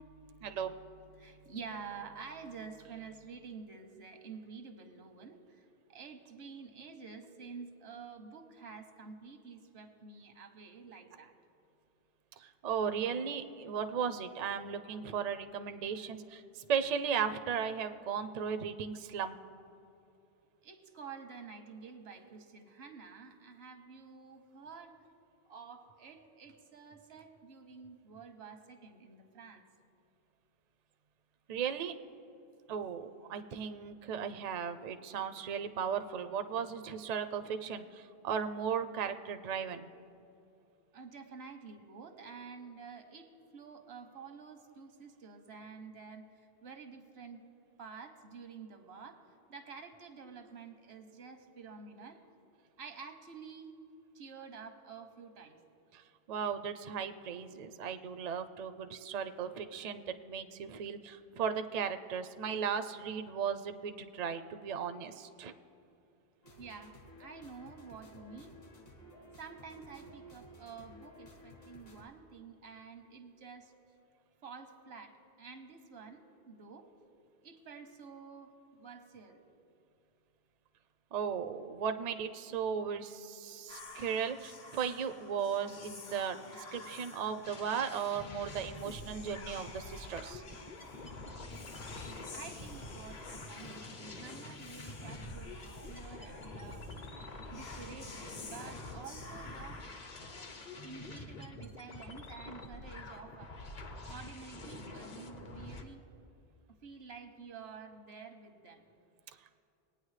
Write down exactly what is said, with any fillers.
Hello. Yeah, I just finished reading this uh, incredible novel. It's been ages since a book has completely swept me away like that. Oh, really? What was it? I am looking for a recommendations, especially after I have gone through a reading slump. It's called The Nightingale by Christian Hanna. Have you heard of it? It's uh, set during World War two in the France. Really? Oh, I think I have. It sounds really powerful. What was it? Historical fiction or more character driven? Uh, definitely both, and uh, it flow, uh, follows two sisters and their very different paths during the war. The character development is just phenomenal. I actually teared up a few times. Wow, that's high praises. I do love to good historical fiction that makes you feel for the characters. My last read was a bit dry, to be honest. Yeah, I know what you mean. Sometimes I pick up a book expecting one thing and it just falls flat. And this one, though, it felt so versatile. Oh, what made it so visceral for you? Was it the description of the war or more the emotional journey of the sisters? I think it was a combination. Hannah really captured the fear and the desperation, but also the incredible resilience and courage of uh, ordinary people. You really feel like you're there with them.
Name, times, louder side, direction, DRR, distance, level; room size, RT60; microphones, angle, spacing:
voice 1, 0.4-0.8 12.4-19.3 31.5-31.9 32.7-39.9 55.9-56.0 56.3-65.5 81.1-90.4, right 7 dB, 55° right, 9 dB, 0.5 m, -36 dB
voice 2, 1.2-11.3 20.6-25.1 25.5-29.6 40.9-47.4 47.8-52.2 52.8-53.7 54.1-55.6 66.6-68.5 69.4-73.7 74.4-76.9 77.4-79.4 92.3-96.9 97.5-99.8 100.8-103.5 104.1-106.0 106.8-108.8, right 5 dB, 85° right, 7 dB, 1.2 m, -49 dB
sound 1, 66.4-72.0, equal, 65° left, 1.7 m, -54 dB
Whispering, 83.7-100.8, left 3 dB, 90° left, 1.2 m, -52 dB
sound 2, 87.4-105.8, left 2 dB, 45° left, 0.8 m, -47 dB
20.5 x 9.1 x 3.2 m, 2.7 s
omnidirectional pair, 1.0 m